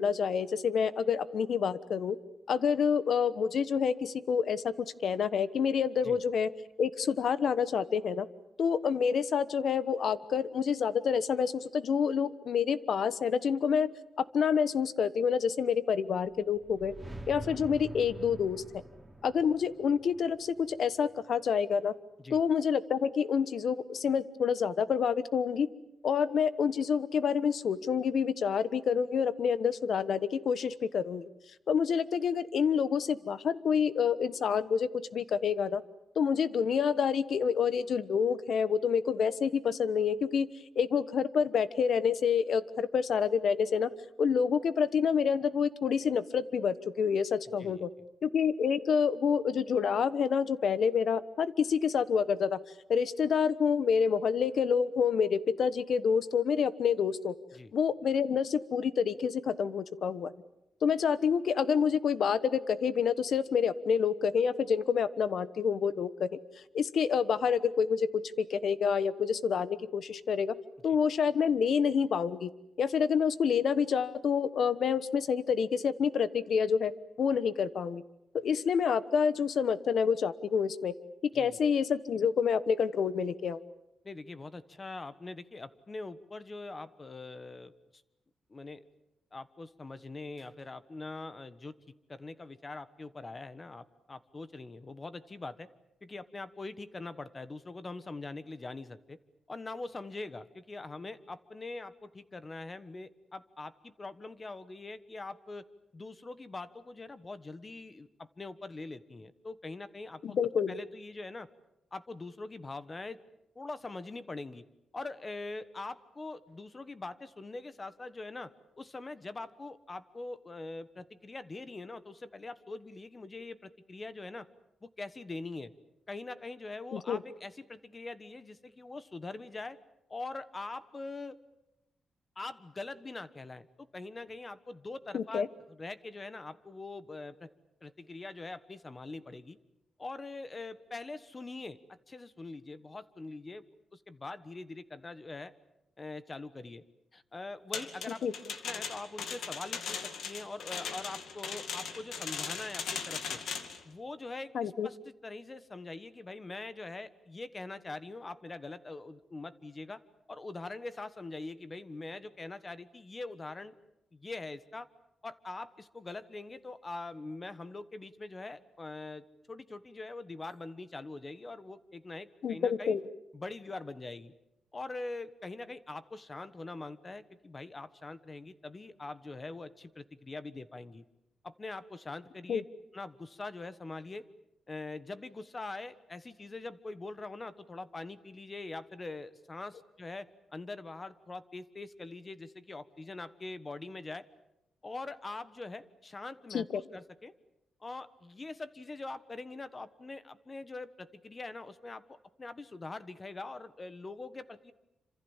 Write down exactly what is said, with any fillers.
बोला जाए, जैसे मैं अगर अपनी ही बात करूँ, अगर अ, मुझे जो है किसी को ऐसा कुछ कहना है कि मेरे अंदर वो जी, जो है एक सुधार लाना चाहते हैं ना, तो अ, मेरे साथ जो है वो आकर मुझे ज़्यादातर ऐसा महसूस होता है, जो लोग मेरे पास है ना, जिनको मैं अपना महसूस करती हूँ ना, जैसे मेरे परिवार के लोग हो गए या फिर जो मेरी एक दो दोस्त हैं। अगर मुझे उनकी तरफ से कुछ ऐसा कहा जाएगा ना, जी, तो मुझे लगता है कि उन चीज़ों से मैं थोड़ा ज़्यादा प्रभावित होऊँगी और मैं उन चीज़ों के बारे में सोचूँगी भी, विचार भी करूँगी और अपने अंदर सुधार लाने की कोशिश भी करूँगी। और मुझे लगता है कि अगर इन लोगों से बाहर कोई अ, इंसान मुझे कुछ भी कहेगा ना, तो मुझे दुनियादारी के और ये जो लोग हैं, वो तो मेरे को वैसे ही पसंद नहीं है, क्योंकि एक वो घर पर बैठे रहने से अ, घर पर सारा दिन रहने से ना, उन लोगों के प्रति ना मेरे अंदर वो एक थोड़ी-सी नफ़रत भी भर चुकी हुई है, सच कहूँ जी, तो। जी, क्योंकि एक वो जो जुड़ाव है ना, जो पहले मेरा हर किसी के साथ हुआ करता था, रिश्तेदार हों, मेरे मोहल्ले के लोग हों, मेरे पिताजी के दोस्त हों, मेरे अपने दोस्त हों, जी, वो मेरे अंदर से पूरी तरीके से खत्म हो चुका हुआ है। तो मैं चाहती हूँ कि अगर मुझे कोई बात अगर कहे भी ना, तो सिर्फ़ मेरे अपने लोग कहें या फिर जिनको मैं अपना मानती हूँ वो लोग कहें। इसके अ, बाहर अगर कोई मुझे कुछ भी कहेगा या मुझे सुधारने की कोशिश करेगा, तो जी, वो शायद मैं ले नहीं पाऊँगी, या फिर अगर मैं उसको लेना भी चाहूँ तो अ, मैं उसमें सही तरीके से अपनी प्रतिक्रिया जो है वो नहीं कर पाऊँगी। तो इसलिए मैं आपका जो समर्थन है वो चाहती हूँ इसमें, कि जी। कैसे ये सब चीज़ों को मैं अपने कंट्रोल में लेके आऊँ? नहीं देखिए, बहुत अच्छा आपने देखिए अपने ऊपर जो आप अ, स माने आपको समझने या फिर अपना अ, जो ठीक करने का विचार आपके ऊपर आया है ना, आप आप सोच रही हैं, वो बहुत अच्छी बात है, क्योंकि अपने आप को ही ठीक करना पड़ता है, दूसरों को तो हम समझाने के लिए जा नहीं सकते और ना वो समझेगा, क्योंकि हमें अपने आप को ठीक करना है। मैं अब आपकी प्रॉब्लम क्या हो गई है कि आप दूसरों की बातों को जो है ना बहुत जल्दी अपने ऊपर ले लेती हैं। तो कहीं न कहीं आपको सबसे बिल्कुल। पहले तो ये जो है ना, आपको दूसरों की भावनाएँ थोड़ा समझनी पड़ेंगी और अ, आपको दूसरों की बातें सुनने के साथ-साथ जो है ना, उस समय जब आपको आपको अ, प्रतिक्रिया दे रही है ना, तो उससे पहले आप सोच भी लिए कि मुझे ये प्रतिक्रिया जो है ना, वो कैसी देनी है। कहीं न कहीं जो है वो जी, आप एक ऐसी प्रतिक्रिया दीजिए जिससे कि वो सुधर भी जाए और आप आप गलत भी ना कहलाएँ। तो कहीं न कहीं आपको दो ठीक तरफ़ा है। रह के जो है ना आपको वो ब प्र प्रतिक्रिया जो है अपनी सँभालनी पड़ेगी और अ, पहले सुनिए, अच्छे से सुन लीजिए, बहुत सुन लीजिए, उसके बाद धीरे-धीरे करना जो है अ, चालू करिए। अ, वहीं अगर आपको जी, पूछना है तो आप उनसे सवाल भी पूछ सकती हैं और अ, और आपको आपको जो समझाना है अपनी तरफ से, वो जो है एक हाँ जी, स्पष्ट तरह से समझाइए कि भाई मैं जो है ये कहना चाह रही हूँ, आप मेरा गलत अ, उद मत लीजिएगा और उदाहरण के साथ समझाइए कि भई मैं जो कहना चाह रही थी ये उदाहरण ये है इसका और आप इसको गलत लेंगे तो अ, मैं हम लोग के बीच में जो है अ, छोटी-छोटी जो है वो दीवार बननी चालू हो जाएगी और वो एक ना एक कहीं न कहीं बिल्कुल। बड़ी दीवार बन जाएगी। और अ, कहीं न कहीं आपको शांत होना माँगता है, क्योंकि भाई आप शांत रहेंगी तभी आप जो है वो अच्छी प्रतिक्रिया भी दे पाएँगी। अपने आप को शांत करिए, जी, अपना गुस्सा जो है सँभालिए। अ, जब भी गुस्सा आए, ऐसी चीज़ें जब कोई बोल रहा हो ना, तो थोड़ा पानी पी लीजिए या फिर साँस जो है अंदर-बाहर थोड़ा तेज़-तेज़ कर लीजिए, जिससे कि ऑक्सीजन आपके बॉडी में जाए और आप जो है शांत ठीक है। महसूस कर सकें। अ, ये सब चीज़ें जो आप करेंगी ना, तो अपने अपने जो है प्रतिक्रिया है ना, उसमें आपको अपने आप ही सुधार दिखेगा और अ, लोगों के प्रति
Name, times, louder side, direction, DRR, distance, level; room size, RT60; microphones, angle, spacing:
voice 1, 0.0-2.2 2.5-6.5 6.8-8.3 8.6-13.9 14.2-16.9 17.3-18.6 19.2-21.9 22.3-25.7 26.0-31.3 31.7-35.8 36.1-40.5 40.7-43.9 44.2-47.9 48.2-52.6 52.9-57.3 57.7-60.3 60.8-66.3 66.7-70.5 70.8-72.5 72.8-76.9 77.2-78.0 78.3-80.9 81.2-83.6 110.2-110.7 126.9-127.2 135.1-135.5 148.2-148.3 154.5-154.9 172.4-173.0 182.5-182.6 196.5-196.8, left 7 dB, 70° left, 16 dB, 1.2 m, -28 dB
sound 1, 16.3-21.4, right 2 dB, 5° right, 4.1 m, -47 dB
voice 2, 84.0-88.0 88.5-88.8 89.3-91.7 92.1-95.7 96.0-99.2 99.5-105.6 105.9-110.4 110.7-111.5 111.9-113.2 113.5-114.6 114.9-118.5 118.8-124.5 124.8-125.7 126.1-129.8 130.1-131.4 132.4-137.5 137.8-139.6 140.0-141.8 142.1-143.6 143.9-145.5 146.0-146.8 147.1-153.4 153.8-160.0 160.3-163.7 164.1-164.9 165.2-173.0 173.3-174.3 174.7-181.0 181.4-182.6 182.9-184.2 184.7-194.2 194.8-197.3 197.8-204.7, left 3 dB, 30° left, 14 dB, 1.3 m, -43 dB
sound 2, 147.7-153.8, left 6 dB, 85° left, 2.4 m, -38 dB
27.5 x 26.5 x 7.3 m, 0.89 s
cardioid pair, 105°, 0 cm